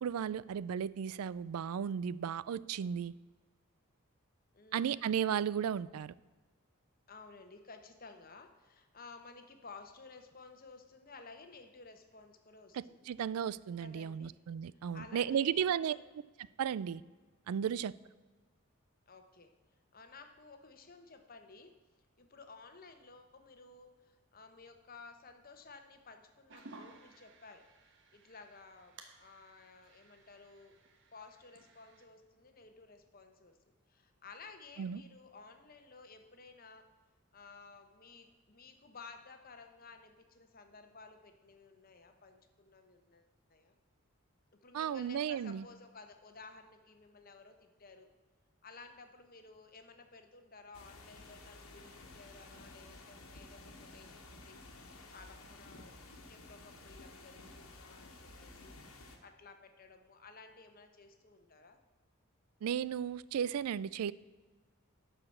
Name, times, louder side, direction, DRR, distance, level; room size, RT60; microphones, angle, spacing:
voice 1, 0.0-3.1 4.7-6.1 12.7-16.0 16.6-17.0 17.5-17.9 34.8-35.0 44.7-45.7 62.6-64.1, right 8 dB, 90° right, 19 dB, 0.3 m, -34 dB
voice 2, 4.5-5.0 7.1-13.1 13.8-14.3 14.6-16.0 17.7-17.9 19.1-19.5 19.9-21.7 22.2-30.8 31.1-33.6 33.9-36.9 37.3-43.7 44.6-48.1 48.6-54.6 55.1-56.0 56.3-61.8, left 4 dB, 40° left, 7 dB, 1.1 m, -55 dB
use the restroom, 26.5-32.0, right 3 dB, 55° right, 1.2 m, -57 dB
sound 1, 50.7-59.2, left 2 dB, 75° left, 1.5 m, -53 dB
11.5 x 5.0 x 7.1 m, 1.3 s
head